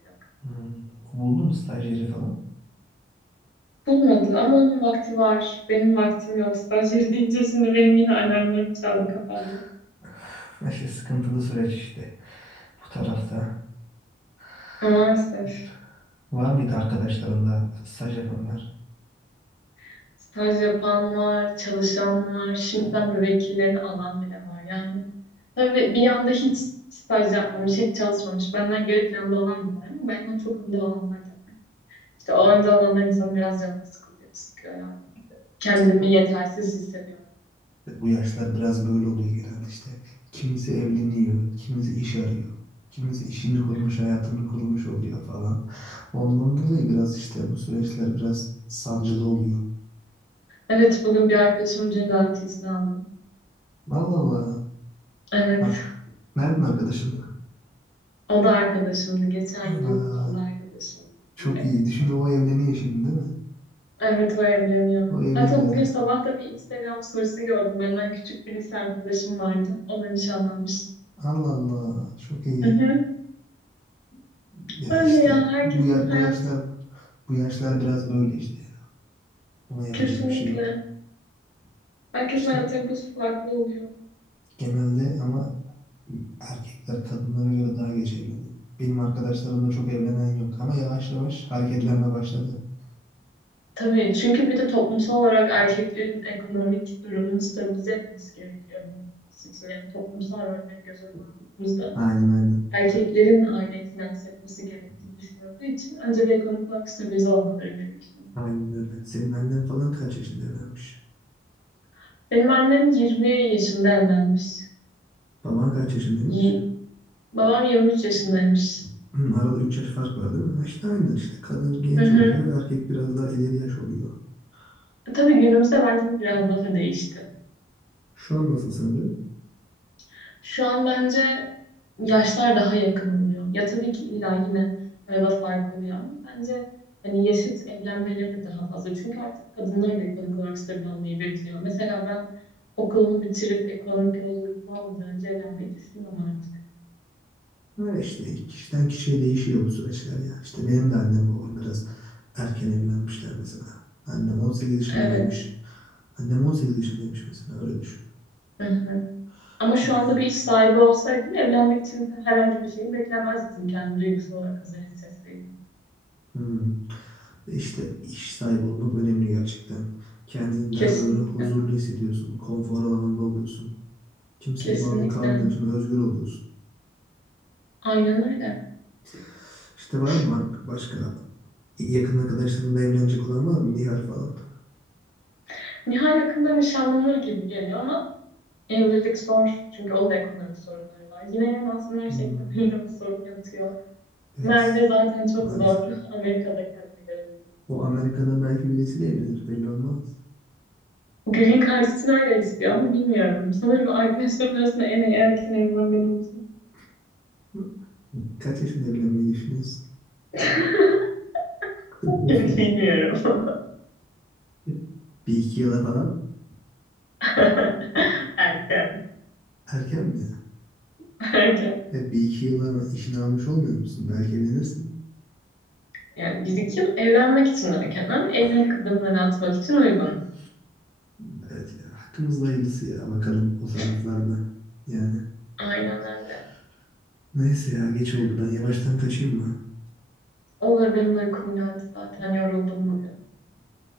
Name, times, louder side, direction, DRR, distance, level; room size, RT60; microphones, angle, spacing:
voice 1, 0.4-0.8 1.1-2.4 9.3-9.7 10.0-13.5 14.4-14.9 15.6-15.8 16.3-18.6 37.9-42.5 42.9-49.6 53.9-54.6 55.6-55.7 56.3-57.3 59.6-60.3 61.4-63.3 65.1-65.9 71.2-72.8 74.5-75.4 75.6-76.6 76.9-78.7 79.7-80.6 82.4-82.6 84.6-85.5 86.1-88.5 88.8-92.6 101.9-102.6 108.3-110.9 115.4-116.4 119.1-124.1 124.5-124.7 128.2-129.1 147.8-153.8 154.0-157.9 159.4-159.6 159.8-160.1 166.3-173.7 174.4-176.4 179.0-181.1 181.8-184.3 192.1-192.5 194.3-194.5 195.4-195.6 197.7-200.0 206.7-206.8 207.5-207.7 208.1-209.7 212.0-212.5 214.7-214.8 215.3-216.1 219.7-220.3 221.9-224.9 228.4-228.5 231.2-234.4 234.9-235.2 236.3-236.6 237.3-239.6, equal, 10° left, -11 dB, 0.6 m, -26 dB
voice 2, 3.9-9.6 14.8-15.6 20.3-25.1 25.6-26.7 27.1-31.2 32.3-33.7 34.3-34.9 35.6-37.1 50.7-53.1 55.3-55.9 58.3-61.1 61.4-61.5 64.0-70.8 72.6-73.0 74.9-76.3 79.9-80.8 82.1-84.0 93.8-96.8 97.0-99.0 99.6-101.1 101.6-101.9 102.7-108.3 112.3-114.6 116.3-116.6 117.3-118.8 122.0-122.4 125.1-127.3 130.1-131.5 132.0-134.7 135.1-136.7 137.0-139.3 139.6-142.3 142.8-145.7 145.9-146.4 154.9-155.2 158.6-159.0 159.6-165.4 170.8-171.5 174.7-175.5 177.8-178.6 180.1-180.2 185.5-188.0 188.7-193.7 194.4-197.4 201.3-206.4 210.3-211.1 211.6-211.7 212.1-213.6 217.2-219.0 221.2-221.7 226.2-230.2 235.6-236.4 240.6-243.0, right 1 dB, 70° left, -3 dB, 0.9 m, -22 dB
2.4 x 2.3 x 2.3 m, 0.67 s
head